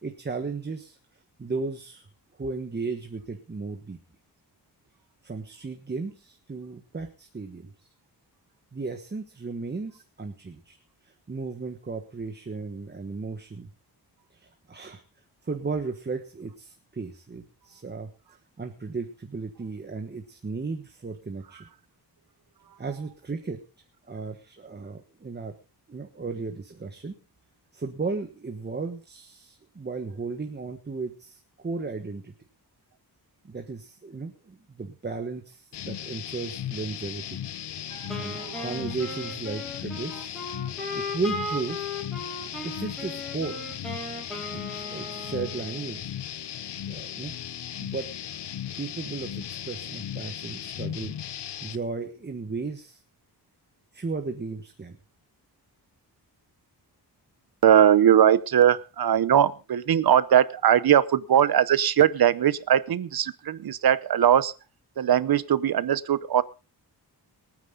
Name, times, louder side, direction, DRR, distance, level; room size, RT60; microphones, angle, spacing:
voice 1, 0.0-1.0 1.4-2.0 2.4-4.0 5.2-7.9 8.7-10.7 11.3-13.7 14.3-15.0 15.4-18.1 18.6-21.7 22.8-23.6 24.1-25.5 25.9-27.1 27.7-32.3 33.4-37.4 38.1-40.4 40.9-41.8 42.6-43.6 44.5-46.1 46.9-47.4 47.8-48.1 48.7-51.2 51.6-53.0 53.9-55.0, right 4 dB, 25° right, 5 dB, 1.5 m, -35 dB
sound 1, 35.7-51.8, left 10 dB, 75° left, 1.0 m, -37 dB
voice 2, 37.9-38.6 57.6-64.5 65.0-66.4, right 10 dB, 60° right, 17 dB, 0.8 m, -20 dB
Wind instrument woodwind instrument, 38.1-46.0, left 2 dB, ahead, 5.8 m, -37 dB
23.5 x 9.6 x 3.8 m, 0.32 s
wide cardioid pair, 155°, 41 cm